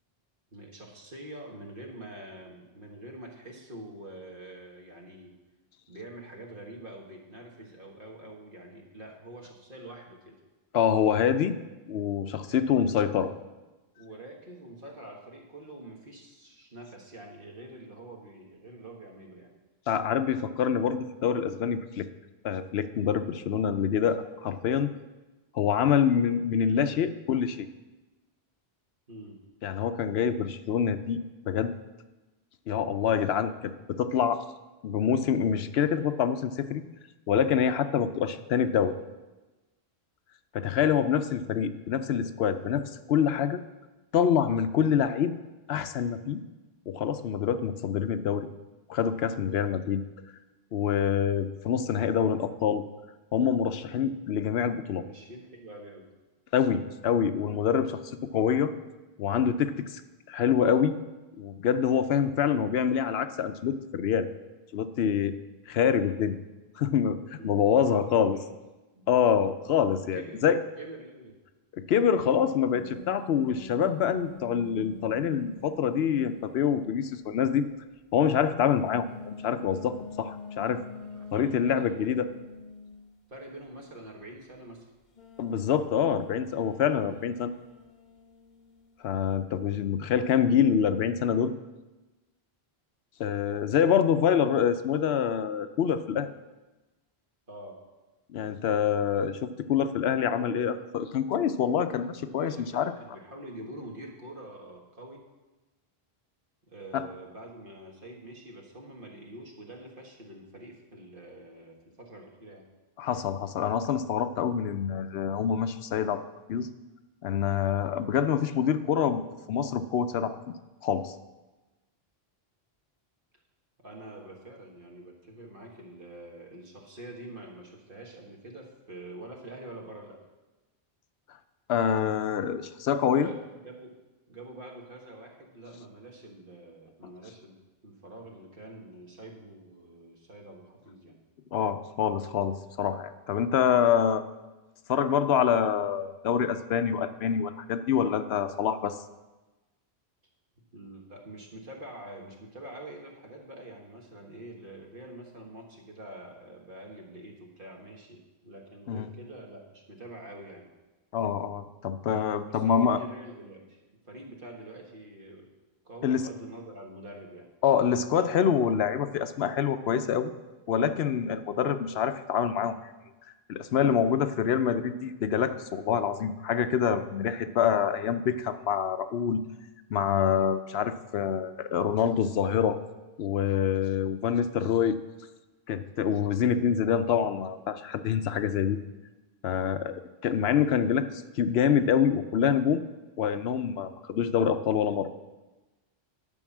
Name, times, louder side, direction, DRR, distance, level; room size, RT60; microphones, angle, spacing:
voice 1, 0.5-5.4 5.9-10.4 12.4-13.1 13.9-19.5 29.1-29.4 54.9-56.1 67.4-68.6 68.9-69.5 70.1-70.4 70.8-71.4 81.1-82.2 83.3-84.9 97.5-97.8 102.2-105.2 106.6-112.7 123.8-130.2 133.0-133.4 133.6-134.0 134.3-141.2 150.7-160.7 162.4-165.5 165.8-167.5, right 1 dB, 55° right, 0 dB, 1.7 m, -46 dB
voice 2, 10.7-11.6 11.9-13.3 19.9-22.1 22.4-24.9 25.5-27.7 29.6-31.7 32.7-34.4 34.8-36.8 37.3-39.0 40.5-43.6 44.1-45.4 45.7-46.4 46.9-48.5 48.9-50.0 50.7-52.8 53.3-55.0 56.5-58.7 59.2-60.0 60.3-61.0 61.4-64.3 64.7-65.4 65.7-66.4 66.8-68.4 69.1-70.6 71.7-77.7 78.1-80.8 81.3-82.3 85.4-87.5 89.0-91.5 93.2-96.3 98.3-102.9 106.9-107.0 113.0-116.2 116.5-116.7 117.2-120.4 120.8-121.1 131.7-133.3 141.5-144.2 144.9-149.0 158.9-159.1 161.1-163.0 166.0-166.2 167.6-170.3 170.7-172.8 173.5-179.4 179.9-182.8 183.2-185.0 185.7-188.8 189.4-191.1 191.4-192.8 193.2-195.1, left 8 dB, 80° left, 11 dB, 0.8 m, -26 dB
sound 1, 72.7-76.5 78.9-83.2 85.1-88.9, left 3 dB, 50° left, 0.9 m, -45 dB
11.0 x 5.4 x 7.2 m, 1.1 s
omnidirectional pair, 1.0 m